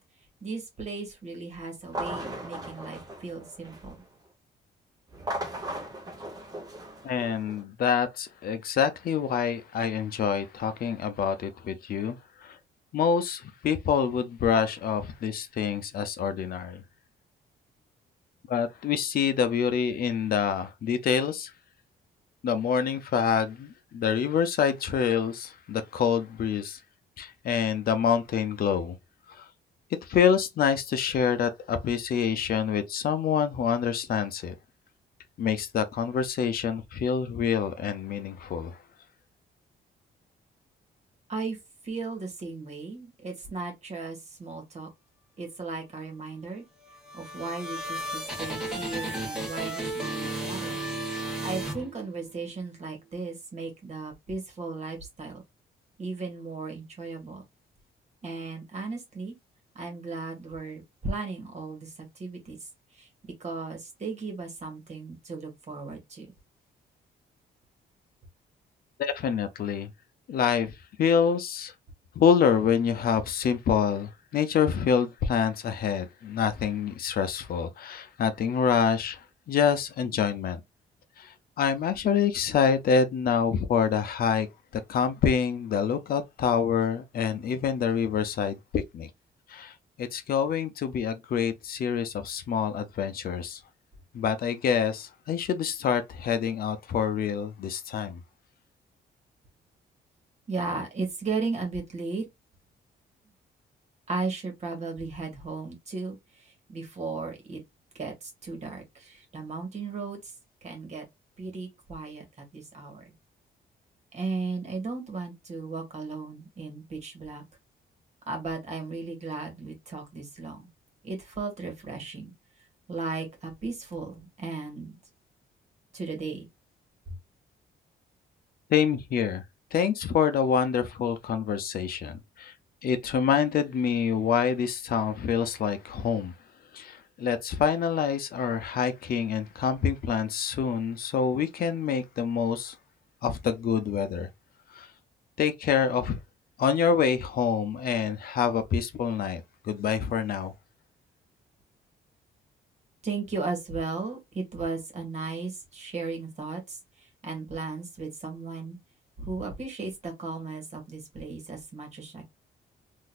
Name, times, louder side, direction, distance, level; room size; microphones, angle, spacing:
voice 1, 0.4-4.0 41.3-41.6 41.8-44.9 45.4-46.6 47.1-50.8 51.4-55.4 56.0-57.4 58.2-59.3 59.7-62.6 62.9-66.3 100.5-102.3 104.1-107.6 107.9-110.3 110.6-111.0 111.4-112.2 112.5-113.1 114.1-117.4 118.3-120.7 121.0-122.3 122.9-125.0 125.9-126.5 153.0-158.8 159.2-162.2, right 4 dB, 40° right, 1.7 m, -36 dB
sound 1, 1.8-4.0 5.1-7.6, right 1 dB, 20° right, 1.0 m, -37 dB
voice 2, 7.0-12.6 12.9-16.8 18.5-21.5 22.4-26.8 27.2-28.9 29.3-29.4 30.0-34.5 35.4-38.8 69.0-69.9 70.3-71.7 72.2-80.6 81.2-84.5 84.7-89.1 89.5-93.6 94.1-98.2 128.7-129.4 129.7-132.5 132.8-136.3 136.7-142.8 143.2-144.3 144.7-144.9 145.4-146.2 146.6-150.5, left 7 dB, 55° left, 0.6 m, -26 dB
sound 2, 46.8-52.4, right 1 dB, 5° right, 1.4 m, -34 dB
3.8 x 2.7 x 2.3 m
cardioid pair, 135°, 18 cm